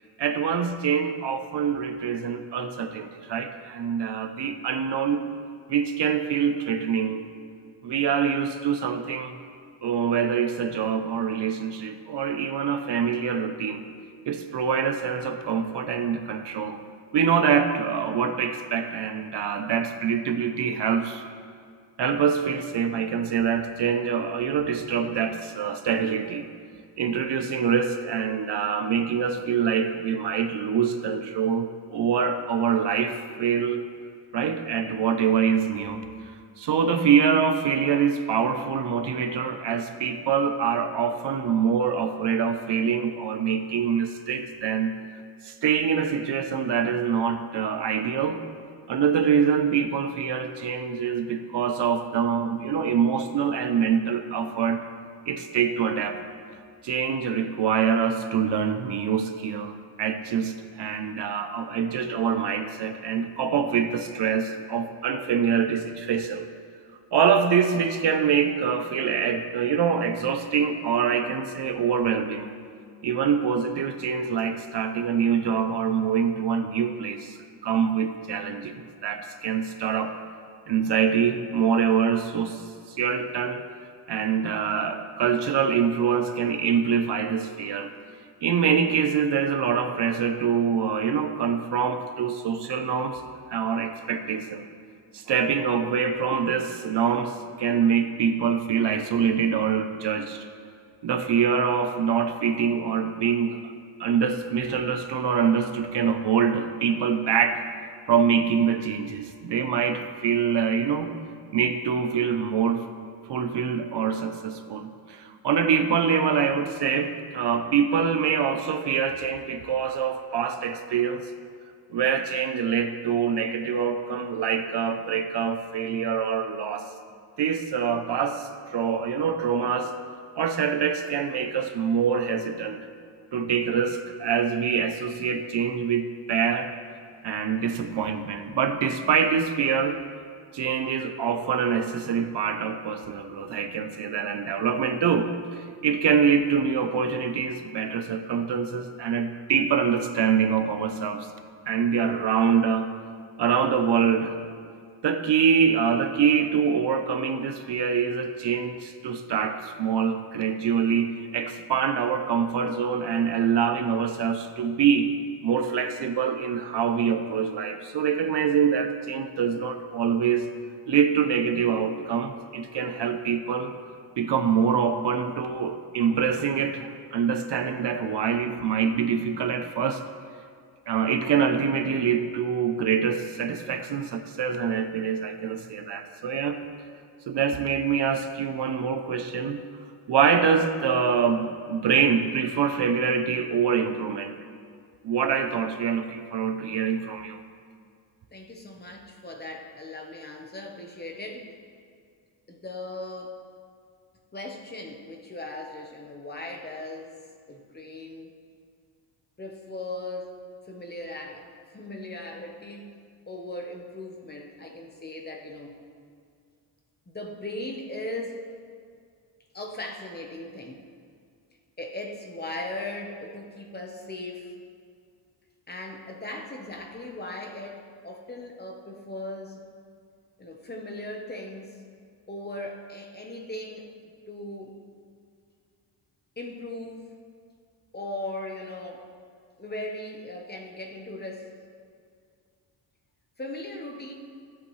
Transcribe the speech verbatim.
At once, change often represent uncertainty, right? And uh, the unknown, which can feel threatening. We are used to something, uh, whether it's a job or relationship or even a familiar routine. It's provide a sense of comfort and control. We know that uh, what to expect, and uh, that predictability helps help us feel safe. I can say that change, uh, you know, disrupt that uh, stability, introducing risk and uh, making us feel like we might lose control over our life, will right at whatever is new. So the fear of failure is powerful motivator, as people are often more afraid of failing or making mistakes than staying in a situation that is not uh, ideal. Another reason people fear change is because of the, you know, emotional and mental effort it takes to adapt. Change require us to learn new skill, adjust and uh, adjust our mindset and cope up with the stress of unfamiliarity situation. All of this which can make uh, feel ex- uh, you know, exhausting, or I can say overwhelming. Even positive change like starting a new job or moving to a new place come with challenges that can stir up anxiety. Moreover, social turn and uh, cultural influence can amplify this fear. In many cases, there is a lot of pressure to, uh, you know, conform to social norms or expectation. Stepping away from these norms can make people feel isolated or judged. The fear of not fitting or being under- misunderstood or understood can hold people back from making the changes. They might feel, uh, you know, need to feel more fulfilled or successful. On a deeper level, I would say uh, people may also fear change because of past experience where change led to negative outcome like a breakup, failure, or loss. These uh, past tra- you know, traumas or setbacks can make us more hesitant to take risk, as we associate change with pain and disappointment. But despite this fear, change is often a necessary part of personal growth. I can say that, and development too. It can lead to new opportunities, better circumstances, and a deeper understanding of ourselves and the around uh, around the world. The key, uh, the key to overcoming this fear is a change to start small, gradually expand our comfort zone, and allowing ourselves to be more flexible in how we approach life. So recognizing that change does not always lead to negative outcomes, it can help people become more open to embracing it, understanding that while it might be difficult at first, uh, it can ultimately lead to greater satisfaction, success, and happiness. I can say that. So yeah, so that's made me ask you one more question. Why does the brain prefer familiarity over improvement? What are thoughts? We are looking forward to hearing from you. Thank you so much for that uh, lovely answer. Appreciated. The question which you asked is, you know, why does the brain prefer familiar familiarity over improvement? I can say that, you know, the brain is a fascinating thing. I- It's wired to keep us safe, and that's exactly why it often uh, prefers, you know, familiar things over a- anything to improve, or, you know, where we uh, can get into risk. Familiar routine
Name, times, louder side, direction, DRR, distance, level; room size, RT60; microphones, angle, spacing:
voice 1, 0.2-5.3 5.7-7.2 7.8-9.4 9.8-13.9 14.3-16.8 17.1-21.2 22.0-26.5 27.0-33.8 34.3-36.0 36.6-45.0 45.4-48.4 48.9-54.9 55.3-56.2 56.8-66.5 67.1-72.5 73.0-80.1 80.7-83.7 84.1-87.9 88.4-93.2 93.5-94.7 95.1-100.5 101.0-103.7 104.0-107.6 108.1-111.1 111.5-112.9 113.3-121.3 121.9-126.9 127.4-129.9 130.4-132.9 133.3-136.7 137.2-140.0 140.5-151.3 151.7-152.9 153.4-154.4 155.0-165.1 165.4-170.5 170.9-173.7 174.2-180.0 180.9-186.6 187.3-189.6 190.1-194.4 195.0-197.4, right 7 dB, 60° right, 8 dB, 0.7 m, -25 dB
voice 2, 198.3-201.5 202.5-203.4 204.3-207.2 207.5-208.3 209.4-210.4 210.7-212.9 213.3-215.8 217.1-218.4 219.5-220.8 221.8-224.5 225.7-229.6 230.4-231.8 232.3-233.9 234.3-234.8 236.4-237.1 237.9-239.0 239.6-241.6 243.4-244.1, left 1 dB, 20° left, 2 dB, 0.9 m, -38 dB
15.5 x 8.2 x 3.2 m, 2.2 s
wide cardioid pair, 175°, 48 cm